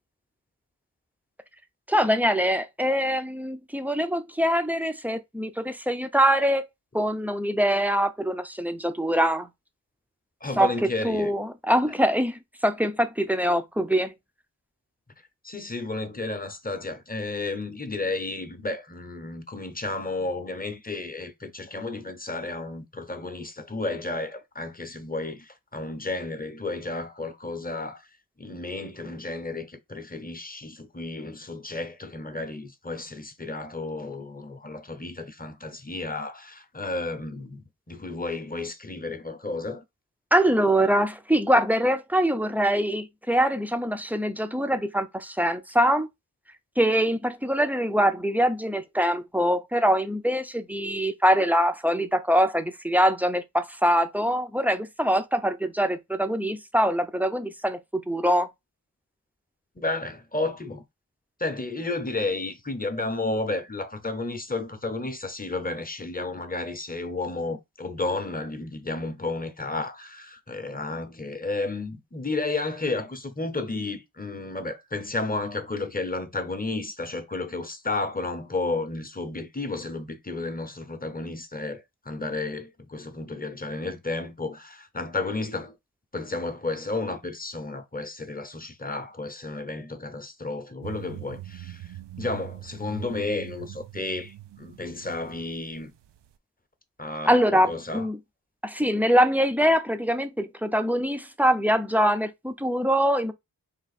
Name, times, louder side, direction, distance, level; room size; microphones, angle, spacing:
voice 1, 1.9-6.6 6.9-9.5 10.6-10.7 11.0-14.1 40.3-46.1 46.8-58.5 97.3-98.2 98.6-103.3, equal, 5° right, 0.6 m, -23 dB
voice 2, 10.4-11.3 15.4-28.0 28.4-39.8 59.8-60.8 61.4-85.8 86.1-91.9 92.2-95.9 97.0-98.1, left 2 dB, 20° left, 0.8 m, -32 dB
sound 1, 90.8-96.3, right 14 dB, 85° right, 0.5 m, -43 dB
3.6 x 2.4 x 4.1 m
cardioid pair, 50°, 41 cm